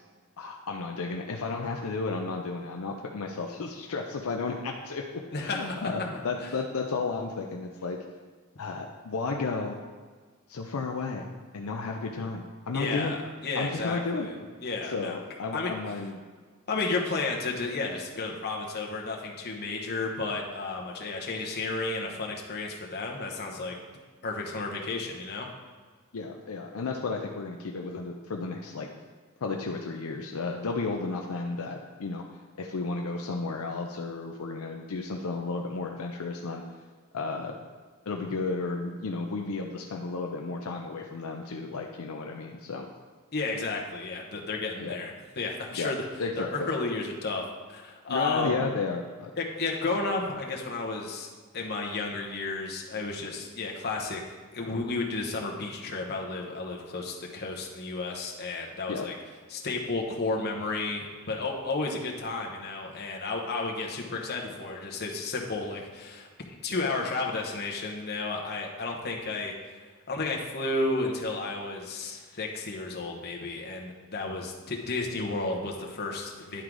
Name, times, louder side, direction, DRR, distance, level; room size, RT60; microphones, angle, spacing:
voice 1, 0.4-8.0 8.6-9.8 10.5-13.2 13.5-14.3 14.8-16.2 26.1-28.9 29.4-32.2 32.6-36.6 37.1-37.5 38.1-42.9 44.8-45.0 45.7-45.9 46.2-46.7 48.1-49.3 58.9-59.0, left 3 dB, 75° left, 1 dB, 0.6 m, -33 dB
voice 2, 5.3-6.5 12.7-13.2 13.4-14.3 14.6-15.2 15.5-15.7 16.7-23.8 24.2-25.5 43.3-46.0 46.4-48.6 49.4-51.3 51.5-54.2 54.5-59.1 59.5-69.5 70.1-76.6, left 3 dB, 45° left, 0 dB, 1.1 m, -32 dB
10.5 x 3.8 x 4.7 m, 1.5 s
head